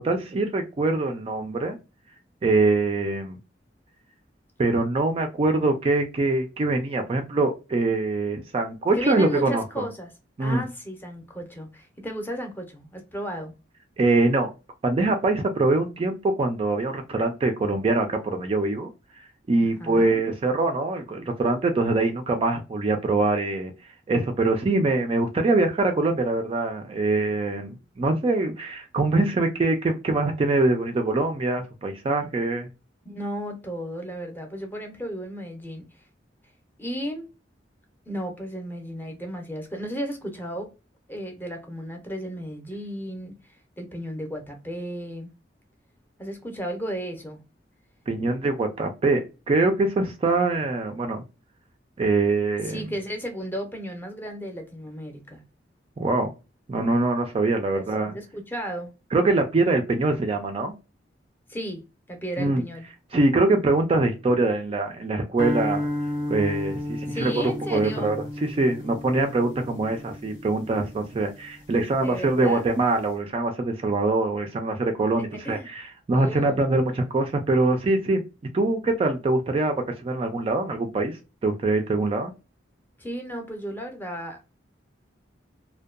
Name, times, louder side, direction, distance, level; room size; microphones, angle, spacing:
voice 1, 0.0-1.8 2.4-3.4 4.6-9.8 10.4-10.6 14.0-14.5 14.8-18.9 19.5-23.7 24.1-32.7 48.1-51.2 52.0-52.8 56.0-56.3 56.7-58.1 59.1-60.7 62.4-62.6 63.1-65.9 66.3-67.4 67.7-78.2 78.5-82.3, right 2 dB, 30° right, 0.3 m, -23 dB
voice 2, 8.9-10.1 10.4-13.5 19.8-20.2 33.0-35.8 36.8-37.2 38.1-40.7 41.1-43.3 43.8-45.3 46.2-47.4 52.6-55.4 57.7-58.9 61.5-61.8 62.1-62.9 67.1-68.2 72.0-72.6 75.1-75.7 76.1-76.6 83.0-84.4, equal, 10° left, 0.6 m, -34 dB
sound 1, 65.4-71.7, left 1 dB, 75° left, 0.9 m, -33 dB
2.6 x 2.1 x 2.3 m
head